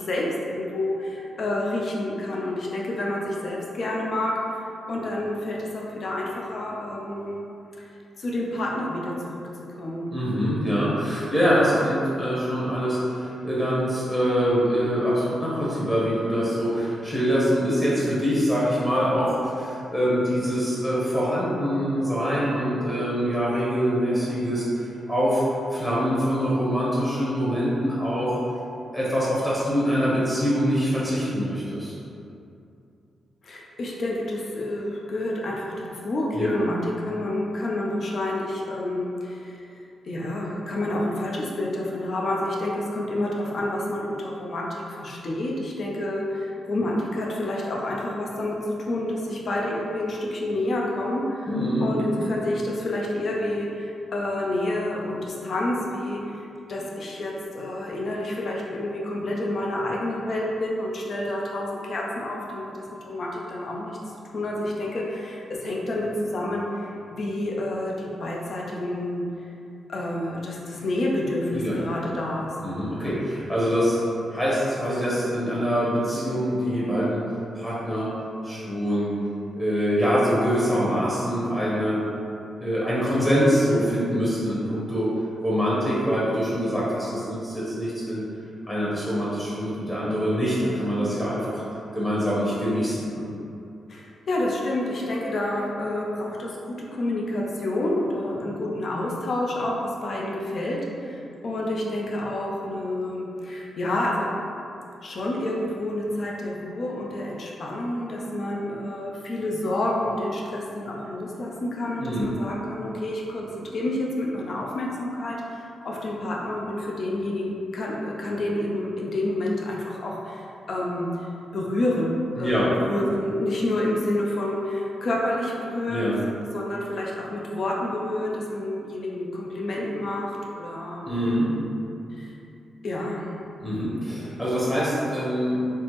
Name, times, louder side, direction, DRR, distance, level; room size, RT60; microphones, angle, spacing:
voice 1, 0.0-7.4 7.8-7.9 8.2-9.4 9.8-10.1 33.4-39.7 40.0-51.5 51.8-64.0 64.2-69.5 69.9-72.5 93.9-104.3 105.0-126.1 126.5-131.1 132.1-132.4 132.8-133.4, left 1 dB, 55° left, -2 dB, 0.5 m, -29 dB
voice 2, 10.1-25.4 25.7-28.4 28.9-31.9 36.3-36.5 51.5-51.9 71.5-71.8 72.6-78.1 78.4-79.2 79.6-82.0 82.6-85.1 85.4-88.2 88.7-91.6 91.9-93.2 112.0-112.3 122.4-122.7 125.9-126.2 131.1-131.5 133.6-135.6, equal, 15° left, -8 dB, 0.8 m, -24 dB
3.3 x 2.0 x 3.0 m, 2.6 s
cardioid pair, 75°, 0 cm